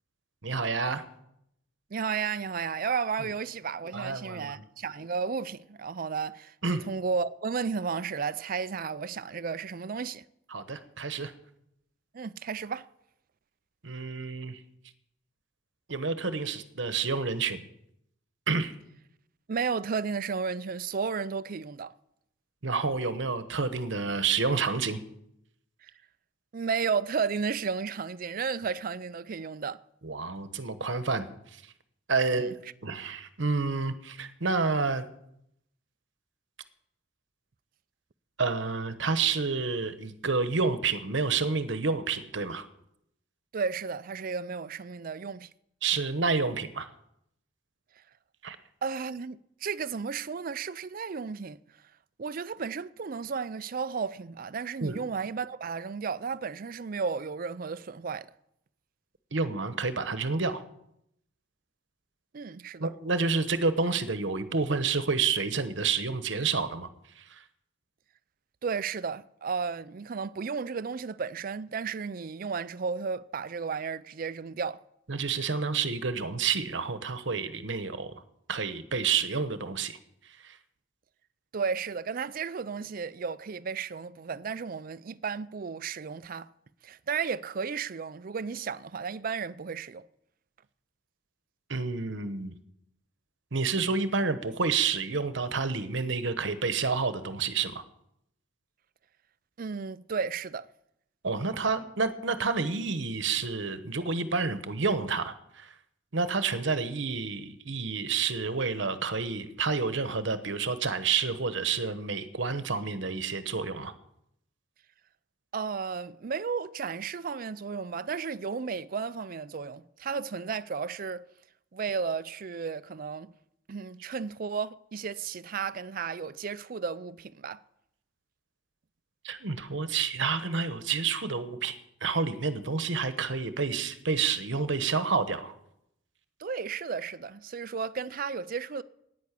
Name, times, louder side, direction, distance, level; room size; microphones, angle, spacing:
voice 1, 0.4-1.0 3.2-3.3 3.9-4.5 6.6-6.8 10.5-11.3 13.8-14.6 15.9-17.6 18.5-18.7 22.6-25.0 30.0-31.3 31.5-31.6 32.1-32.5 32.8-35.0 38.4-42.7 45.8-46.9 48.4-48.6 54.8-55.0 59.3-60.6 62.8-66.9 67.2-67.4 75.1-78.1 78.5-80.0 80.4-80.6 91.7-92.5 93.5-97.8 101.2-105.7 106.1-113.9 129.2-131.8 132.0-135.5, right 4 dB, 65° right, 1.0 m, -29 dB
voice 2, 1.9-10.2 12.1-12.9 19.5-21.9 26.5-29.8 32.3-32.5 43.5-45.5 48.8-51.6 52.2-58.3 62.3-62.9 68.6-74.8 81.5-86.5 86.8-90.1 99.6-100.7 115.5-121.3 121.7-123.3 123.7-127.6 136.4-138.8, right 5 dB, 45° right, 0.4 m, -33 dB
10.5 x 9.5 x 8.3 m
head